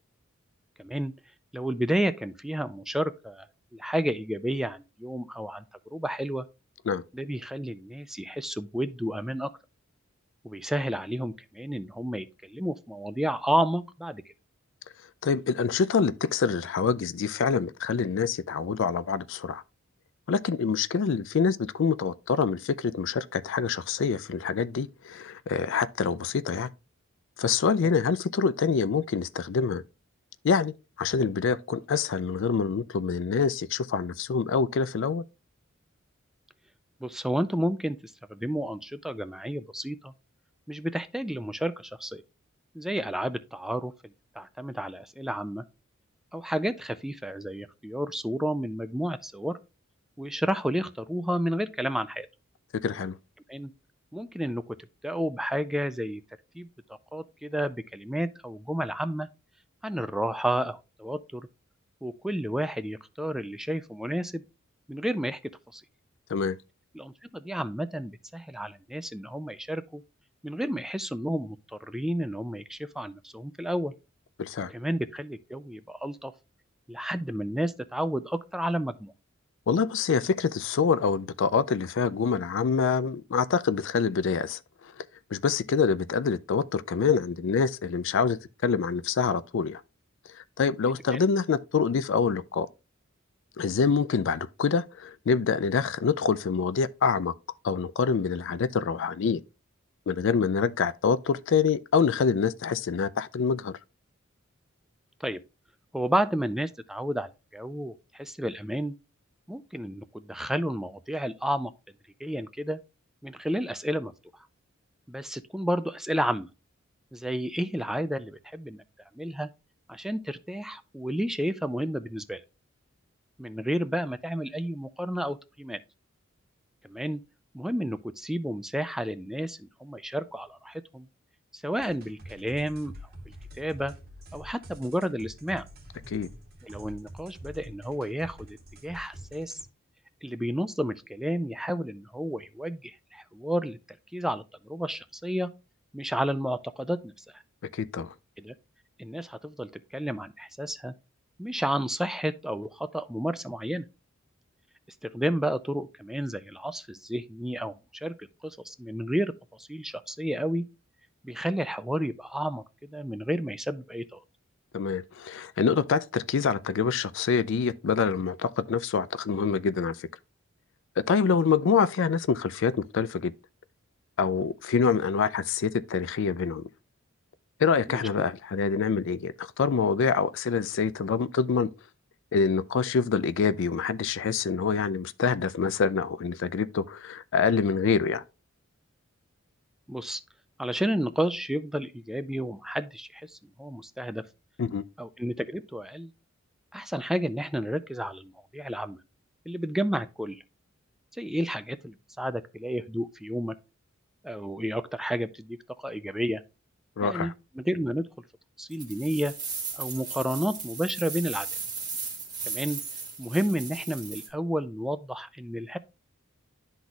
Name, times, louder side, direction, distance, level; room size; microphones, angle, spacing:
voice 1, 0.8-1.1 1.5-3.5 3.7-5.6 5.9-6.5 7.1-9.5 10.4-14.3 37.0-40.1 40.7-42.2 42.7-43.9 44.4-45.6 46.3-49.6 50.2-52.3 53.5-53.7 54.1-54.8 55.0-56.2 56.5-56.7 57.1-59.3 59.8-61.5 62.0-64.4 64.9-65.8 66.9-70.0 70.4-73.9 74.7-76.3 76.9-79.1 105.2-105.4 105.9-109.0 109.5-111.7 112.2-112.8 113.2-114.1 115.1-116.5 117.1-118.8 119.2-119.5 119.9-122.4 123.4-125.8 126.8-127.2 127.5-131.1 131.5-132.9 133.6-133.9 134.3-135.6 136.6-138.6 138.8-139.6 140.2-143.8 144.1-145.5 145.9-147.4 148.4-148.5 149.0-150.9 151.4-153.8 155.0-159.3 159.6-160.7 161.2-164.2 177.9-178.0 189.9-190.2 190.6-194.2 195.0-196.1 196.7-199.0 199.5-200.4 201.2-203.6 204.2-206.4 207.0-208.1 208.6-209.3 209.8-211.5 212.5-212.8 213.2-215.8, equal, ahead, 0.3 m, -31 dB
voice 2, 15.2-19.6 20.3-26.7 27.4-29.8 30.4-30.7 31.0-35.2 52.7-53.2 66.3-66.6 74.4-74.7 79.7-84.6 85.0-85.1 85.3-89.8 90.4-92.7 93.6-97.3 97.6-99.4 100.1-103.8 136.1-136.3 147.7-148.1 164.7-170.1 171.0-173.3 174.2-176.6 177.6-181.7 182.3-188.2 194.6-194.8 207.0-207.3, left 5 dB, 65° left, 0.4 m, -26 dB
sound 1, 131.8-139.6, equal, 50° right, 1.9 m, -47 dB
sound 2, 208.7-214.3, right 5 dB, 20° right, 1.7 m, -36 dB
12.0 x 4.0 x 2.3 m
head